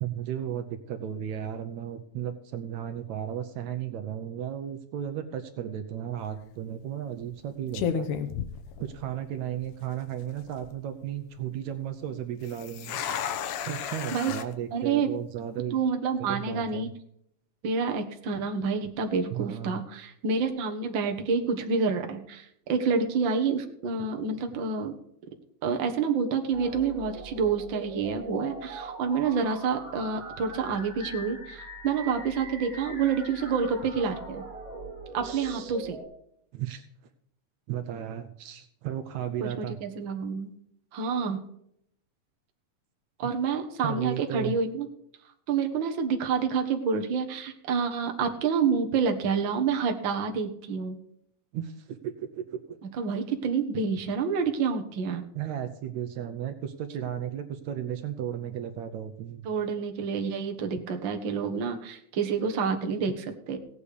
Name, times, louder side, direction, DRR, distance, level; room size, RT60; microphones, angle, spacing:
voice 1, 0.0-8.1 8.8-13.0 13.6-15.8 16.3-16.9 19.3-19.8 24.0-24.1 35.2-35.7 36.5-36.8 37.7-39.8 43.2-43.3 43.8-44.6 51.5-52.8 55.4-59.5, right 10 dB, 75° right, 8 dB, 2.0 m, -35 dB
sound 1, 6.2-6.5 7.2-7.4 7.7-9.3 9.6-9.7 10.3-10.7 12.4-14.5, left 8 dB, 85° left, 2.5 m, -33 dB
voice 2, 14.7-15.1 15.7-16.9 17.6-24.9 25.6-34.4 35.1-36.0 39.4-39.5 39.8-40.5 40.9-41.4 43.2-44.9 45.5-51.0 52.9-55.2 59.4-63.6, right 5 dB, 50° right, 4 dB, 1.7 m, -28 dB
sound 2, 26.5-36.0, right 2 dB, 10° right, 4.0 m, -41 dB
17.0 x 8.3 x 5.1 m, 0.72 s
omnidirectional pair, 3.4 m